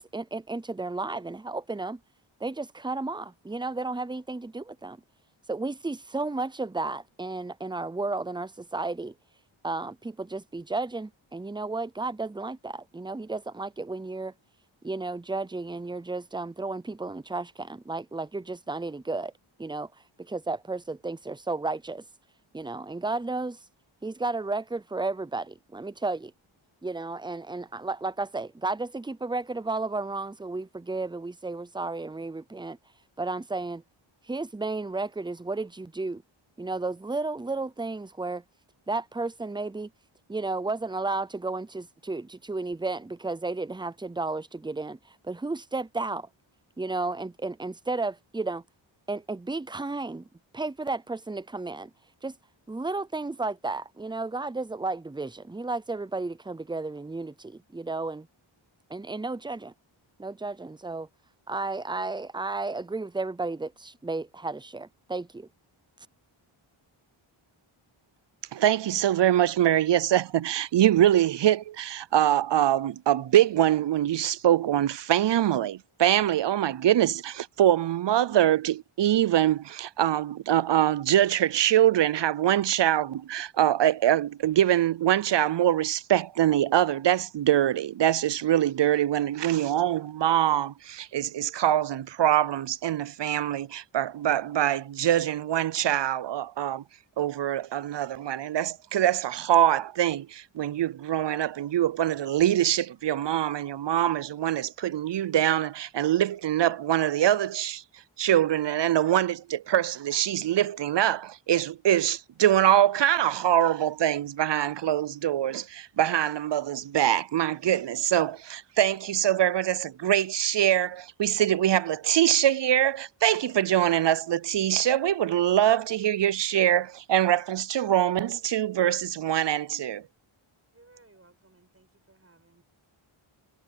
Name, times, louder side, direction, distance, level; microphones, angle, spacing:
voice 1, 0.0-2.0 2.4-5.0 5.5-9.1 9.6-14.3 14.8-19.3 19.6-19.9 20.2-22.0 22.5-23.6 24.0-26.3 26.8-32.8 33.2-33.8 34.3-36.2 36.6-38.4 38.9-39.9 40.3-46.3 46.8-48.6 49.1-50.3 50.5-51.9 52.2-52.3 52.7-58.3 58.9-59.7 60.2-61.1 61.5-65.5, right 3 dB, 10° right, 0.5 m, -33 dB
voice 2, 68.5-96.8 97.2-107.8 108.2-130.0, right 11 dB, 60° right, 0.5 m, -24 dB
voice 3, 130.7-132.6, right 2 dB, 30° right, 7.7 m, -59 dB
wide cardioid pair, 125°, 50 cm